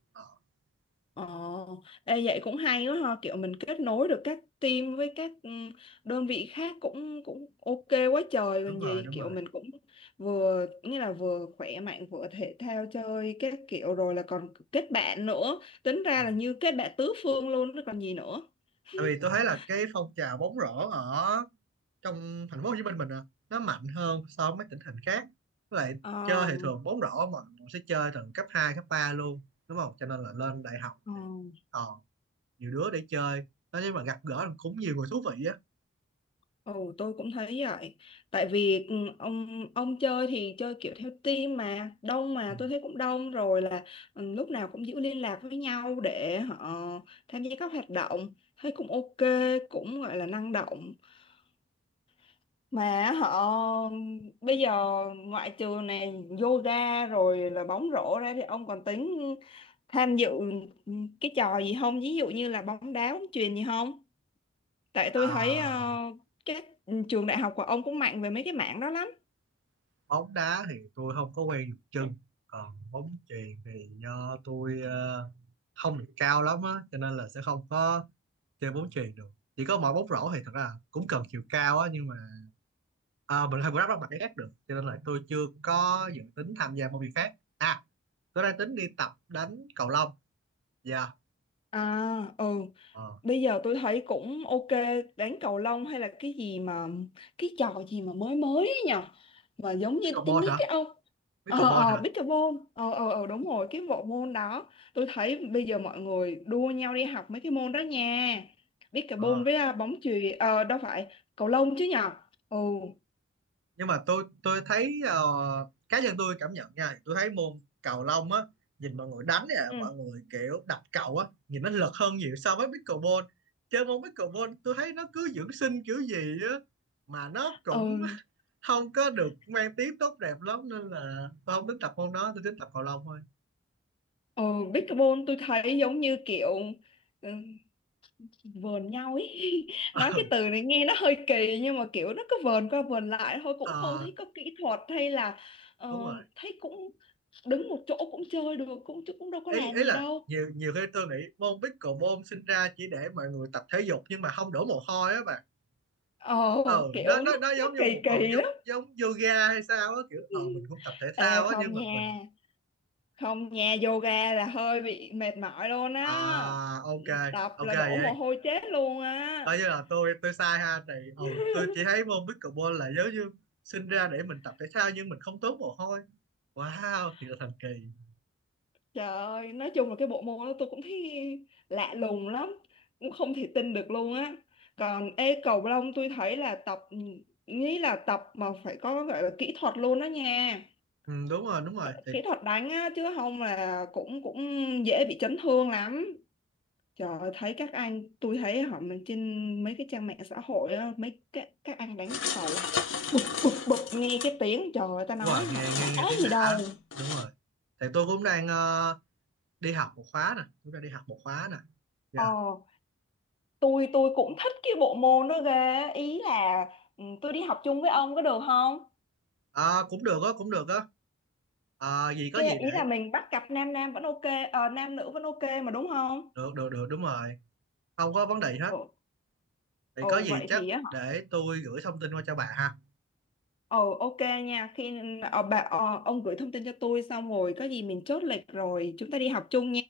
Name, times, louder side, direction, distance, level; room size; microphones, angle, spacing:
voice 1, 1.2-18.4 18.9-19.1 19.5-19.6 26.0-26.7 31.1-31.6 36.7-50.9 52.7-64.0 64.9-66.2 66.5-69.2 91.7-92.9 93.2-99.1 99.6-100.9 101.5-108.5 108.9-112.2 112.5-112.9 119.7-119.9 127.5-128.2 134.4-136.8 137.2-137.6 138.2-146.9 147.4-150.2 156.2-157.4 157.8-158.6 160.3-162.3 163.2-166.6 167.0-169.5 171.2-171.9 178.9-181.4 181.7-182.6 183.0-184.4 184.8-187.2 187.5-190.7 192.1-196.2 197.0-206.8 212.2-212.6 213.6-218.9 222.4-226.3 228.7-228.9 230.0-230.9 233.7-239.8, left 4 dB, 25° left, 0.3 m, -30 dB
voice 2, 8.7-9.4 19.0-21.5 22.0-23.2 23.5-25.3 25.7-26.0 26.3-29.4 29.7-30.9 31.7-32.0 32.6-33.4 33.7-35.6 42.5-42.6 65.2-65.8 70.1-72.1 72.5-75.3 75.8-78.1 78.6-79.3 79.6-82.5 83.3-87.3 87.6-87.8 88.4-90.1 90.8-91.1 93.0-93.2 100.1-100.6 101.5-102.0 109.2-109.4 113.8-118.5 118.8-123.3 123.7-126.6 127.1-128.2 128.6-133.3 140.0-140.3 143.7-144.1 145.9-146.2 149.5-150.0 150.3-155.4 156.7-158.4 158.7-162.0 166.0-168.1 169.5-173.4 173.7-176.1 176.6-177.9 191.1-192.2 205.2-206.6 207.0-207.3 207.8-209.0 209.6-211.6 212.1-212.3 219.5-220.9 221.8-222.8 226.4-227.4 228.0-228.7 230.0-230.7 230.9-232.8, right 6 dB, 65° right, 0.4 m, -31 dB
sound 1, 202.1-204.3 205.2-207.2, left 6 dB, 75° left, 0.7 m, -34 dB
5.5 x 2.7 x 3.2 m
head